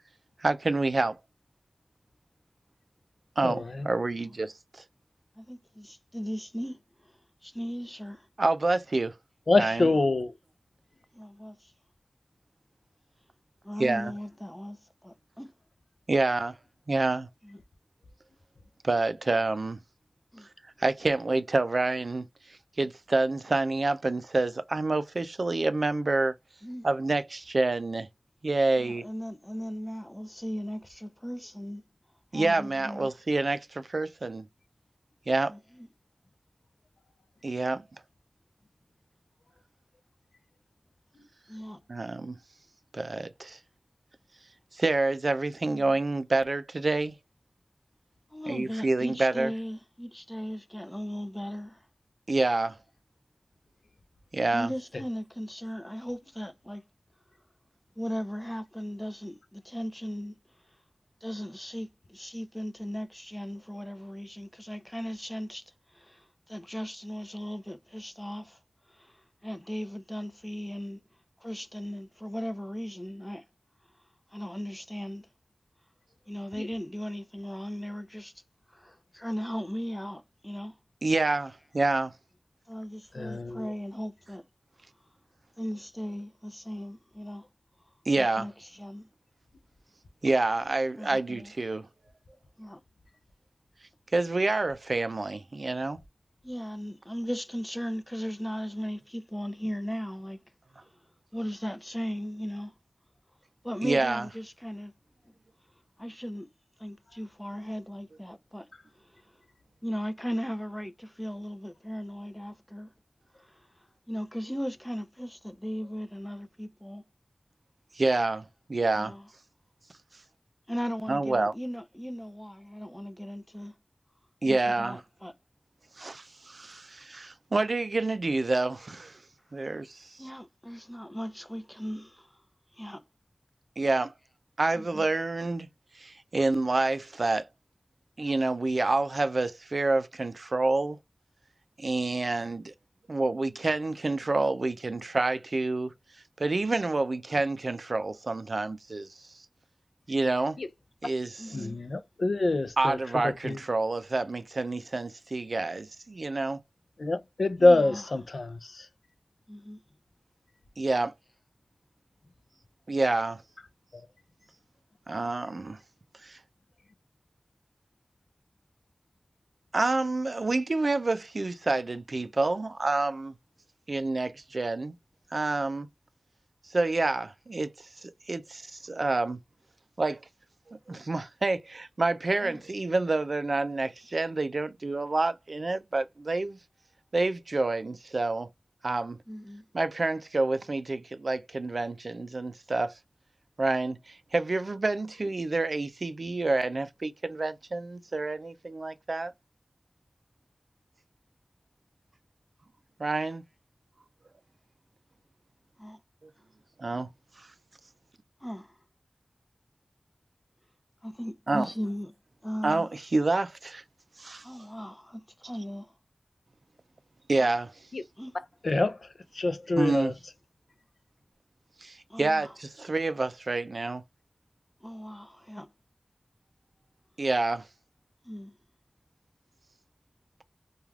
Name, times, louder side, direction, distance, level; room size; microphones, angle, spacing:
voice 1, 0.4-1.2 3.4-4.5 8.4-9.1 9.6-9.9 13.8-14.1 16.1-16.5 16.9-17.3 18.8-19.8 20.8-22.2 22.8-26.3 26.8-28.1 28.4-29.1 32.3-34.5 35.3-35.5 37.4-37.8 41.9-42.4 42.9-43.6 44.7-47.1 48.5-49.5 52.3-52.8 54.3-54.7 81.0-82.1 88.1-88.5 90.2-91.9 94.1-96.0 103.8-104.3 118.0-118.4 118.7-119.1 121.1-121.5 124.4-125.0 126.0-129.2 129.5-130.2 133.8-134.1 134.6-135.7 136.0-137.5 138.2-141.0 141.8-142.7 143.1-145.9 146.4-149.1 150.1-150.6 151.0-151.7 152.8-156.6 160.8-161.1 162.9-163.4 165.1-165.6 169.7-173.3 173.9-174.9 175.3-175.9 176.7-177.7 178.0-179.4 180.0-180.2 180.9-186.6 187.1-188.5 188.8-189.2 189.7-192.9 193.6-199.3 203.0-203.4 206.8-207.1 211.5-211.7 212.6-213.8 214.2-214.4 217.3-217.7 219.8-220.1 221.8-224.0 227.2-227.6, right 2 dB, 75° right, 0.3 m, -28 dB
voice 2, 3.4-3.9 9.5-10.3 76.6-76.7 83.1-83.7 150.6-150.7 151.5-153.0 153.2-153.6 157.0-158.9 217.9-218.0 218.6-219.0 219.3-220.1, left 2 dB, 80° left, 0.4 m, -25 dB
voice 3, 5.4-7.1 7.4-8.3 9.9-10.1 11.1-11.7 13.6-15.5 17.4-17.6 20.3-20.5 22.8-22.9 26.6-26.9 28.8-31.8 32.3-33.2 35.5-35.9 41.5-41.8 45.7-46.0 48.3-51.8 54.5-56.8 58.0-60.4 61.2-68.6 68.9-71.0 71.4-73.5 74.3-75.3 76.3-78.3 78.7-80.7 82.7-84.4 85.6-87.4 88.1-89.1 90.9-91.6 92.6-92.8 96.4-100.4 100.8-100.9 101.3-102.7 103.6-104.9 106.0-106.5 106.8-108.7 109.0-109.2 109.8-112.9 113.4-113.7 114.1-117.0 118.9-119.3 120.7-123.8 124.5-125.3 130.2-132.3 132.7-133.0 134.7-135.1 151.4-151.8 157.6-158.1 159.5-159.8 182.4-182.6 189.3-189.6 205.8-206.0 208.4-208.8 211.0-212.2 212.4-213.0 214.4-215.9 217.4-217.6 218.2-218.4 222.1-222.5 224.8-225.7 228.2-228.6, equal, 10° left, 0.4 m, -37 dB
3.2 x 2.2 x 2.3 m
wide cardioid pair, 55°, 0 cm